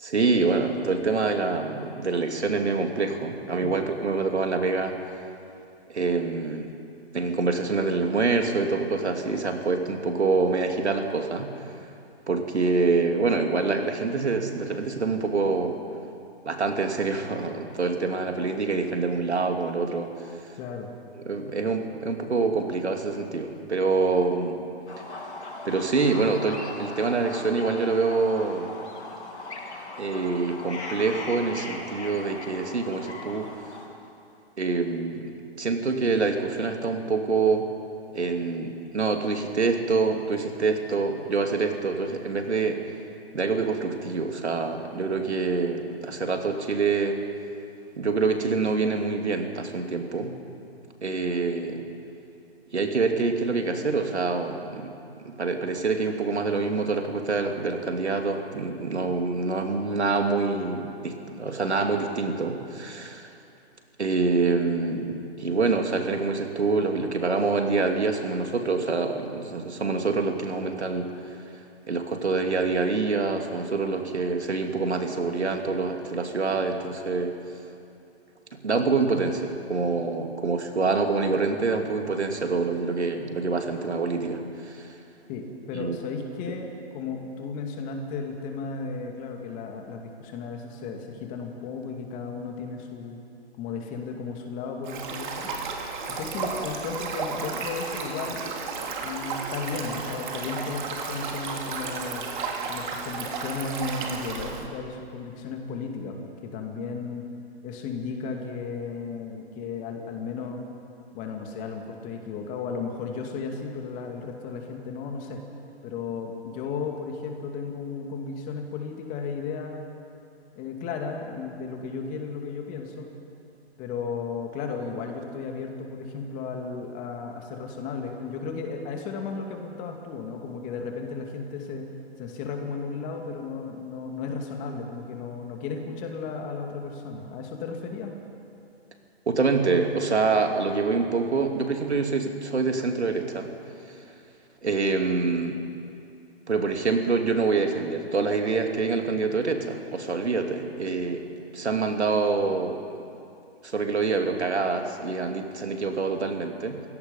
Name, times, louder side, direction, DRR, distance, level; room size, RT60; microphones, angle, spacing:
voice 1, 0.0-4.9 5.9-6.7 7.1-11.8 12.3-15.8 16.5-20.5 21.2-24.6 25.0-25.1 25.6-28.7 30.0-33.5 34.6-35.3 35.6-37.7 38.1-42.8 43.3-47.2 48.0-50.4 51.0-51.8 52.7-55.0 55.2-63.3 64.0-71.4 71.9-77.4 78.5-84.9 85.7-86.0 86.5-86.6 139.3-143.5 143.9-144.0 144.6-145.6 146.5-151.2 151.5-152.8 153.6-156.8, right 4 dB, 85° right, 4 dB, 2.7 m, -26 dB
voice 2, 20.6-20.9 85.3-93.2 93.6-95.5 96.1-102.3 102.7-107.2 107.6-110.7 111.1-115.4 115.8-119.8 120.6-123.1 123.8-131.9 132.2-138.1, left 5 dB, 25° left, 3 dB, 2.5 m, -34 dB
sound 1, 24.9-33.9, left 2 dB, 90° left, 5.4 m, -38 dB
Stream, 94.8-104.6, right 5 dB, 45° right, 3.0 m, -33 dB
29.0 x 17.0 x 5.6 m, 2.6 s
hypercardioid pair, 140°, 33 cm